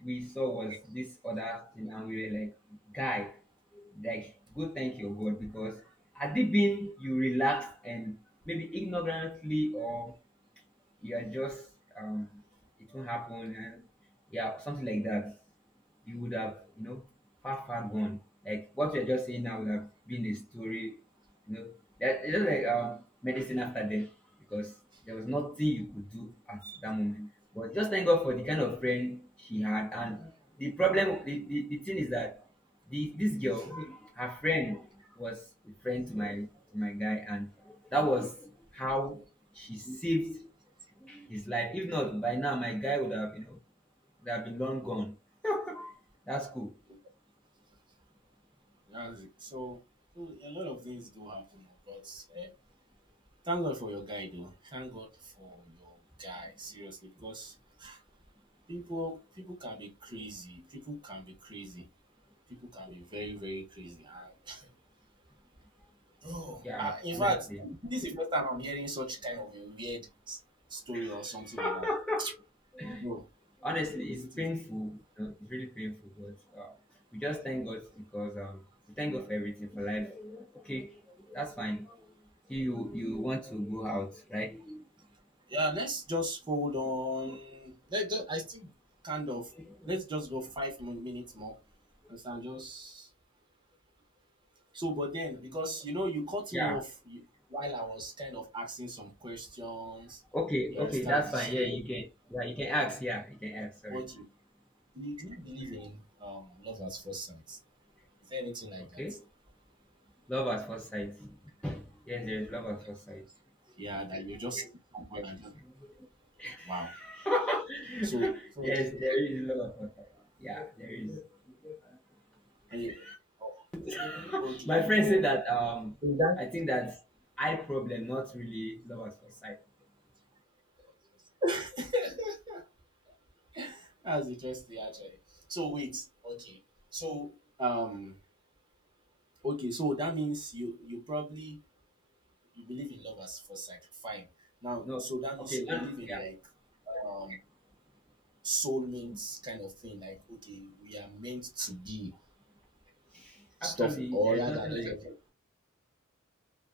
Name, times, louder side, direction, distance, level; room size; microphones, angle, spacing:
voice 1, 0.0-2.5 2.9-3.4 3.7-5.9 6.1-8.2 8.5-10.2 11.0-11.7 11.9-12.4 12.9-13.8 14.3-15.4 16.1-17.1 17.4-18.2 18.4-21.0 21.5-21.7 22.0-24.1 24.5-24.7 25.1-30.3 30.6-32.4 32.9-36.5 36.7-39.3 39.5-40.5 41.0-43.6 44.2-45.1 45.4-45.9 46.3-46.7 66.6-67.3 70.9-71.2 71.6-72.3 72.7-73.0 73.6-76.8 77.1-78.6 79.0-82.1 82.5-84.9 87.3-87.4 89.8-89.9 96.5-96.8 100.3-104.0 106.3-106.4 109.0-109.2 110.3-111.3 111.6-113.3 115.8-115.9 116.4-119.9 120.4-121.3 121.6-122.0 122.9-123.1 123.7-125.9 126.4-126.9 127.4-129.6 144.8-145.0 145.5-146.2 153.1-154.9, equal, 5° left, 0.4 m, -34 dB
voice 2, 48.9-49.8 50.2-52.5 53.5-55.1 55.4-57.5 57.8-58.0 58.7-61.8 62.5-64.7 66.2-70.4 70.7-71.9 72.2-72.3 73.0-73.2 74.1-74.5 85.5-88.7 89.0-89.5 89.9-91.5 92.1-93.1 94.7-97.2 97.5-100.2 100.7-101.7 103.9-104.2 104.9-107.6 108.3-109.0 113.8-114.7 114.9-115.5 116.7-116.9 118.0-118.3 118.6-118.8 119.1-119.2 122.7-123.0 123.4-123.5 124.4-124.7 125.0-125.2 126.0-126.4 131.4-132.6 133.5-135.2 135.5-136.6 136.9-138.1 139.4-141.6 142.6-143.8 144.0-144.3 144.6-146.4 146.9-147.4 148.4-152.1 153.6-155.1, equal, 20° right, 0.8 m, -36 dB
2.5 x 2.2 x 2.4 m
head